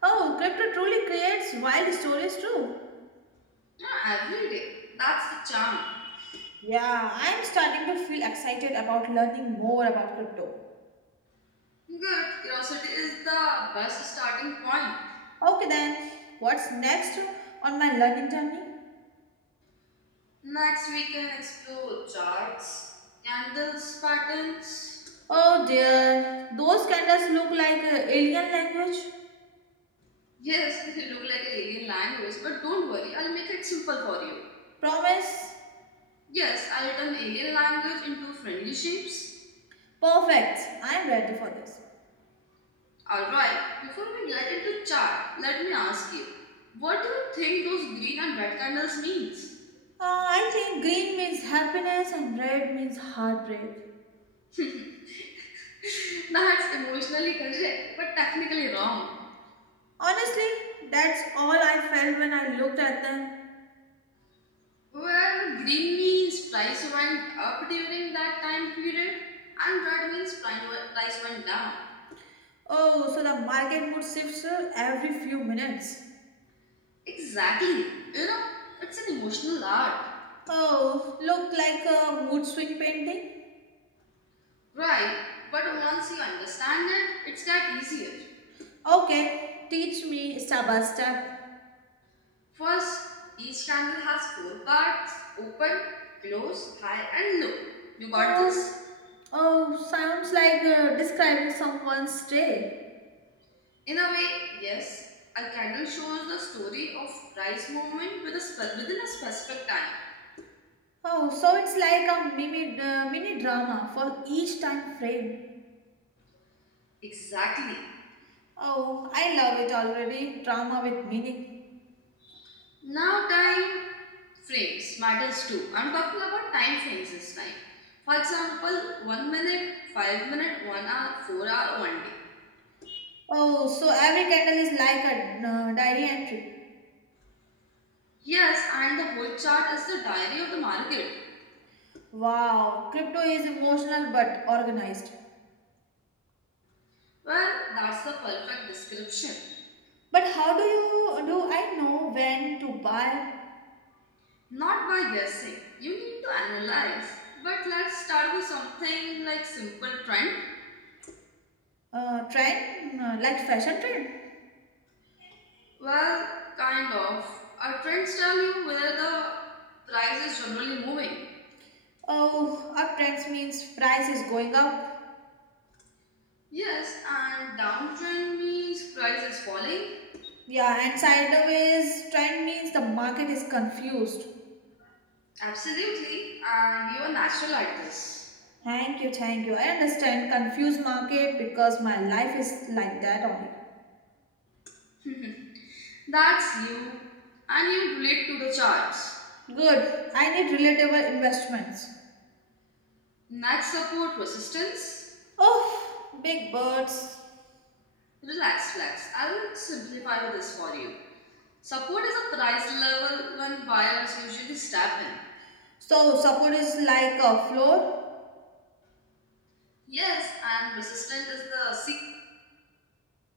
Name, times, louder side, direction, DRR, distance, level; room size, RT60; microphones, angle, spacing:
voice 1, 0.0-2.7 6.6-10.5 15.4-16.1 16.4-17.3 17.6-18.6 25.3-29.1 34.8-35.5 40.0-41.5 50.0-53.7 60.0-63.3 72.7-76.0 80.5-83.2 88.8-89.4 89.7-91.2 98.2-98.5 99.3-102.6 111.0-115.4 118.6-121.4 133.3-136.4 142.1-145.0 150.1-153.3 161.9-164.1 172.1-174.8 180.5-184.2 188.6-193.5 199.5-201.9 205.4-207.2 215.9-218.0, right 3 dB, 60° right, 3 dB, 0.6 m, -25 dB
voice 2, 3.8-6.5 11.9-15.2 20.4-22.9 23.2-25.0 30.4-34.4 36.3-39.3 43.1-46.3 46.7-49.5 50.1-50.5 54.5-59.1 64.9-69.2 69.6-71.8 77.1-78.5 78.8-80.1 84.7-85.2 85.5-88.2 92.6-93.0 93.4-95.9 96.2-97.6 98.0-98.7 103.9-105.0 105.3-110.0 117.0-117.8 122.2-123.8 124.5-132.1 132.8-133.0 138.2-141.2 147.2-149.6 154.5-160.4 165.2-165.3 165.8-169.5 169.9-171.2 176.5-179.9 185.4-188.3 195.0-197.0 197.5-199.2 203.3-205.1 208.2-211.0 211.6-215.4 219.9-221.9, left 2 dB, 45° left, 0 dB, 0.4 m, -29 dB
11.0 x 3.9 x 2.4 m, 1.4 s
head